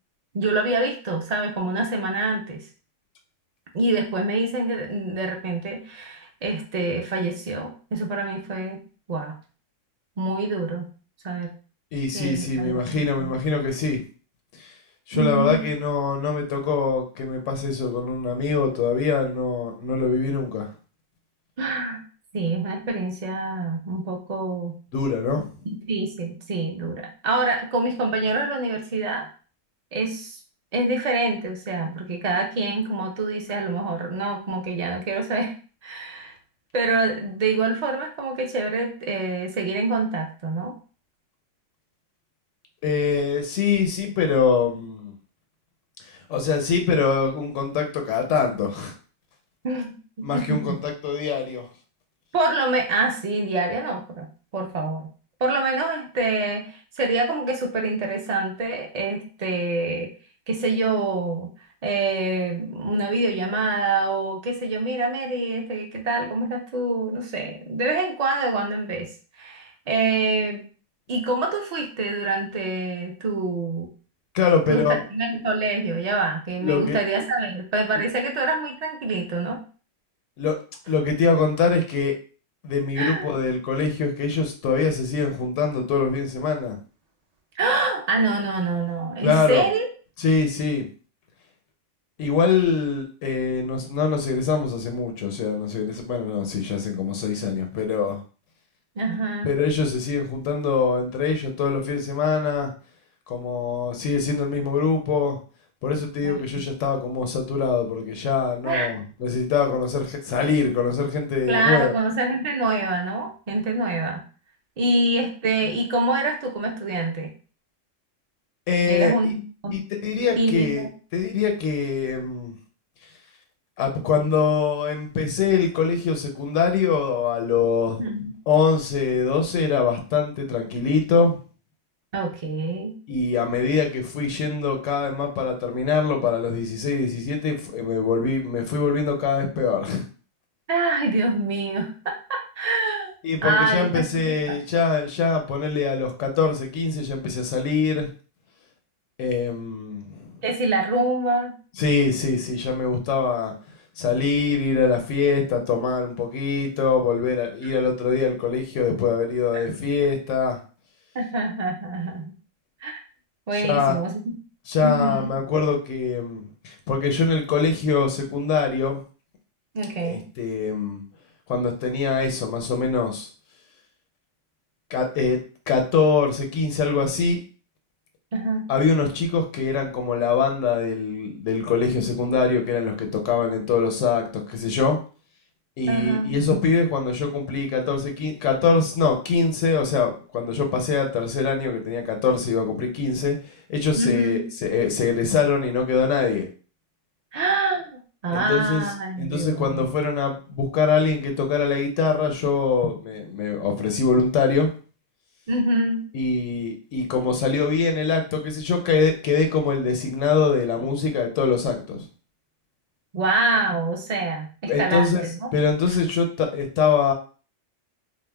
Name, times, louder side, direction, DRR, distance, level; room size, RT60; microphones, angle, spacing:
voice 1, 0.3-2.6 3.7-8.8 9.1-9.4 10.2-10.9 11.2-11.5 12.1-13.3 15.1-15.6 21.6-22.0 22.3-24.8 25.7-29.3 29.9-30.4 30.7-35.5 35.8-36.3 36.7-40.7 49.6-50.8 52.3-55.1 55.4-60.1 60.5-61.5 61.8-69.1 69.4-70.6 71.1-73.9 74.7-79.6 83.0-83.3 87.6-89.8 99.0-99.5 106.2-106.7 108.6-108.9 111.5-114.3 114.8-117.3 118.9-119.8 120.4-120.9 128.0-128.4 132.1-133.0 140.7-143.1 143.4-144.6 150.4-151.6 159.5-159.6 161.1-162.3 162.8-163.0 163.5-164.4 164.8-165.3 169.7-170.2 178.3-178.7 185.9-186.3 194.0-194.5 197.3-199.9 205.5-206.1 213.1-215.4, right 2 dB, 55° right, 2 dB, 0.4 m, -25 dB
voice 2, 11.9-14.0 14.6-14.7 15.1-20.7 24.9-25.5 42.8-45.1 46.3-48.9 50.2-51.7 74.3-75.0 76.6-77.0 80.4-80.6 80.9-82.1 82.6-86.8 89.2-89.7 90.2-90.9 92.2-98.2 99.4-102.7 103.3-105.4 105.8-111.9 118.7-119.3 119.7-120.9 121.1-122.6 123.8-128.0 128.5-131.4 133.1-140.0 143.2-148.1 149.2-150.3 151.8-153.5 154.0-160.6 163.5-164.0 164.7-169.0 170.0-171.0 171.5-173.3 174.9-175.4 175.7-177.4 178.7-185.0 185.8-193.4 193.7-196.5 198.3-198.9 199.2-204.7 206.1-212.0 214.7-215.3 215.5-217.1, left 5 dB, 85° left, 4 dB, 1.0 m, -23 dB
2.3 x 2.0 x 3.3 m, 0.37 s
omnidirectional pair, 1.3 m